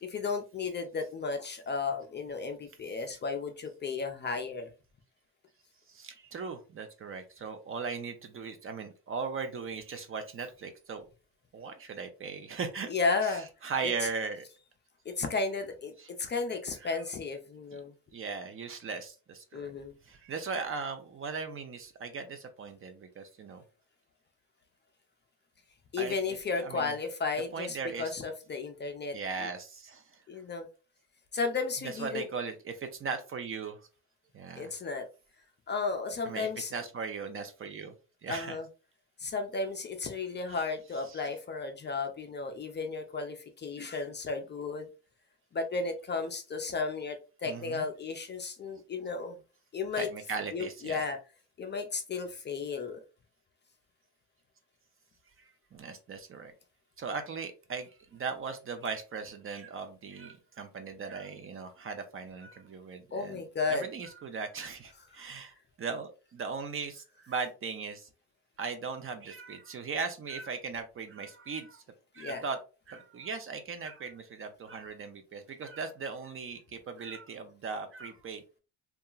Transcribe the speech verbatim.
If you don't need it that much, uh, you know, Mbps, why would you pay a higher? True, that's correct. So all I need to do is, I mean, all we're doing is just watch Netflix. So why should I pay Yeah, it's higher? it's kind of it, it's kind of expensive, you know. Yeah, useless. That's correct. Mm-hmm. That's why. Uh, what I mean is, I get disappointed because you know, I Even if think. you're I mean, the qualified, point just there because is, of the internet, you, yes, you know. Sometimes we that's what they didn't. call it. If it's not for you, yeah. It's not. Uh, I mean, if it's sometimes, not for you, that's for you. Yeah. uh, sometimes it's really hard to apply for a job. You know, even your qualifications are good, but when it comes to some your Mm-hmm. technical issues, mm, you know, you might, f- you Technicalities, yeah. yeah, you might still fail. That's that's correct. So actually, I that was the vice president of the company that I you know had a final interview with, Oh my and god. everything is good actually. the The only s- bad thing is I don't have the speed. So he asked me if I can upgrade my speed. So I Yeah. thought, yes, I can upgrade my speed up to one hundred Mbps because that's the only capability of the prepaid.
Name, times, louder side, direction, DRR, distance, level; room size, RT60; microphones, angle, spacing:
voice 1, 0.0-4.7 12.9-13.5 13.8-13.9 15.1-15.9 16.2-17.9 19.5-19.9 25.9-29.5 30.3-30.7 31.3-32.3 34.6-35.1 35.7-36.7 38.3-38.7 39.2-44.9 45.5-47.2 47.4-49.4 49.7-50.1 50.5-51.2 51.6-53.0 63.1-63.8 72.2-72.4, left 4 dB, 30° left, 5 dB, 0.4 m, -34 dB
voice 2, 5.9-11.0 11.5-12.9 13.2-14.4 16.0-16.1 16.8-17.0 18.1-19.7 20.0-23.6 26.0-26.1 26.5-26.9 27.5-28.1 29.1-30.2 31.8-33.8 34.3-34.7 36.3-37.9 38.2-38.6 40.5-40.6 41.1-41.2 47.4-47.9 50.0-51.0 55.4-56.5 57.0-63.4 63.7-68.1 68.6-71.8 72.1-72.6 72.9-78.4, right 5 dB, 35° right, 7 dB, 0.4 m, -38 dB
2.8 x 2.3 x 2.3 m, 0.33 s
cardioid pair, 105°, 38 cm